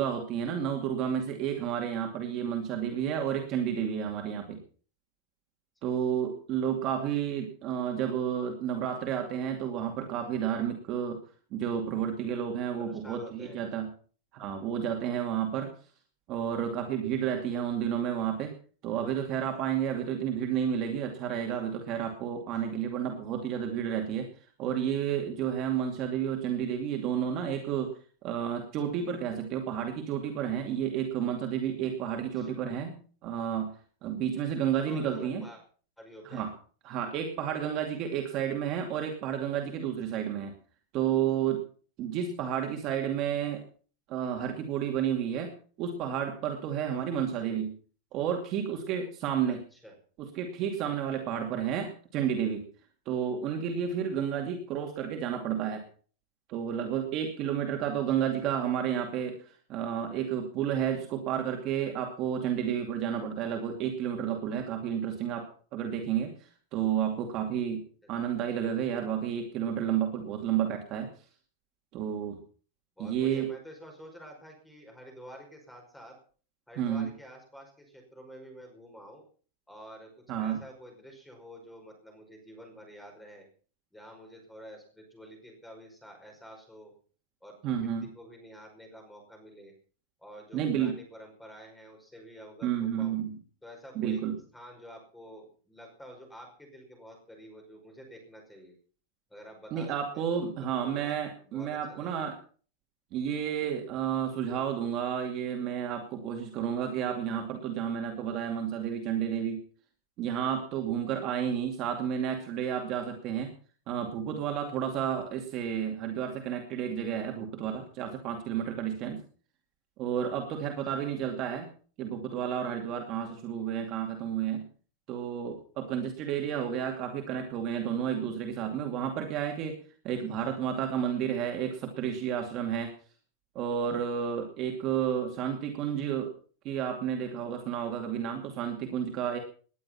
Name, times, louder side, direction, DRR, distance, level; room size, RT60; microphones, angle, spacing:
voice 1, 0.0-4.6 5.8-11.2 11.5-13.9 14.3-15.7 16.3-18.5 18.8-24.3 24.6-27.9 28.2-33.0 33.2-33.7 34.0-35.4 36.3-36.5 36.8-40.5 40.9-41.6 42.0-43.6 44.1-45.5 45.8-47.7 48.1-49.6 50.2-52.6 53.1-55.8 56.5-67.8 68.1-71.1 71.9-72.4 73.0-73.5 76.8-77.1 80.3-80.6 87.6-88.1 90.5-91.0 92.6-93.3 94.0-94.4 99.7-102.4 103.1-109.6 110.2-113.5 113.9-119.2 120.0-121.7 122.0-124.7 125.1-129.8 130.0-132.9 133.5-136.3 136.6-139.4, right 9 dB, 30° right, 3 dB, 2.5 m, -31 dB
voice 2, 12.8-13.6 32.4-32.7 34.7-35.6 36.0-36.5 42.4-42.5 47.3-47.6 49.5-50.0 58.2-58.3 73.0-76.2 76.7-79.2 79.7-83.5 83.9-86.9 87.4-89.7 90.2-93.2 93.6-94.2 94.5-98.7 99.3-101.2 101.4-102.2, equal, 5° left, 3 dB, 5.2 m, -49 dB
19.5 x 11.0 x 5.8 m, 0.42 s
supercardioid pair, 175°, 0 cm